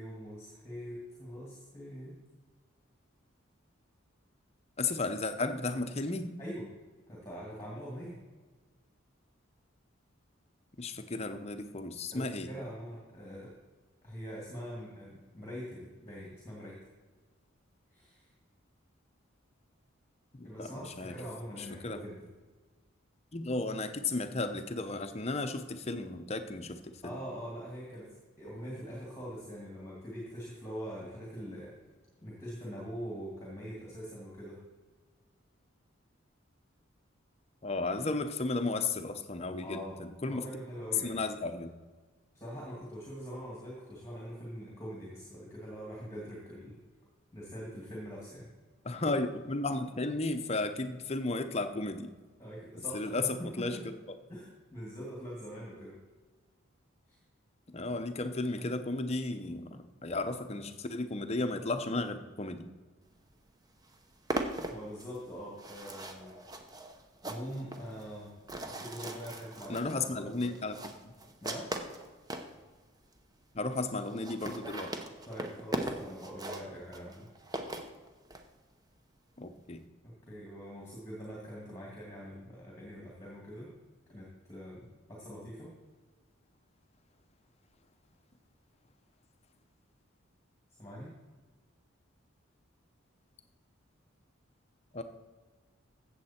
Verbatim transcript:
بصيت بصيت. اسف على الازعاج بتاع احمد حلمي. ايوه، كانت كانت عامله اغنيه. مش فاكرها الاغنيه دي خالص، انت مش اسمها ايه؟ فاكرها يا عموما؟ آه، هي اسمها م- مرايتي، باين اسمها مرايتي. يبقى لا اسمعها مش تفتكرها عارف، عموما، مش يعني حلوه فاكرها. جدا. اكيد اه، انا اكيد سمعتها قبل كده، اه عشان انا شفت الفيلم، أنا متاكد اني شفت الفيلم. اه اه، لا هي كانت اغنيه في الاخر خالص، يعني لما ابتدي يكتشف اللي هو الحاجات اللي نكتشف ان ابوه كان ميت اساسا وكده. اه عايز اقول لك الفيلم ده مؤثر اصلا قوي اه جدا، كل ما هو افتكر فيلم حلو قوي بس ان انا يعني. عايز اتعلم. بصراحه انا كنت بشوفه زمان وانا صغير، كنت بشوفه على انه فيلم كوميدي، بس بعد كده لا الواحد بيدرك ال- رساله الفيلم نفسه يعني. ايوه من احمد حلمي فاكيد فيلمه هيطلع كوميدي، ايوه بس صح. للاسف ما طلعش كده خالص. بالذات افلام زمان وكده. اه ليه كام فيلم كده كوميدي هيعرفك ان الشخصيه دي كوميديه، ما يطلعش منها غير كوميدي. ما بالظبط اه. آه، عموم آه، في اغنيه كانت انا معلقه هروح معايا اسمع برضه. الاغنيه دي على فكره، نعم. هروح اسمع الاغنيه دي برضو دلوقتي. طيب خلاص، انا بقول لك اي حاجه عنها. اوكي. اوكي، ومبسوط جدا ان انا اتكلمت معاك يعني عن الاغاني والافلام وكده. كانت آه، حادثه لطيفه. سامعني؟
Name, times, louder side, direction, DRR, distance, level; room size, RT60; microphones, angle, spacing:
voice 1, 0.0-2.1 6.4-6.6 7.1-8.2 12.1-13.5 14.0-16.8 17.9-18.3 20.4-22.3 27.0-28.1 28.4-31.7 32.2-34.6 39.6-40.0 40.3-41.2 42.3-46.8 47.3-48.5 52.4-53.9 54.3-56.0 57.1-57.2 64.7-66.3 67.2-68.3 68.6-70.5 71.4-71.7 75.2-77.3 80.0-83.7 84.1-85.7 90.8-91.1, equal, 15° left, -4 dB, 2.2 m, -43 dB
voice 2, 4.8-6.3 10.8-12.5 20.3-21.2 21.8-22.0 23.3-27.2 37.6-40.5 41.0-41.7 48.8-52.1 52.7-54.0 57.7-62.7 69.7-71.1 73.5-74.9 79.4-79.8 94.9-95.0, left 2 dB, 30° left, 8 dB, 0.7 m, -34 dB
sound 1, 63.3-63.4 63.7-72.5 73.1-73.2 73.4-73.5 73.7-73.8 74.1-78.4, right 1 dB, 20° right, 0.8 m, -39 dB
14.5 x 7.8 x 4.3 m, 1.4 s
head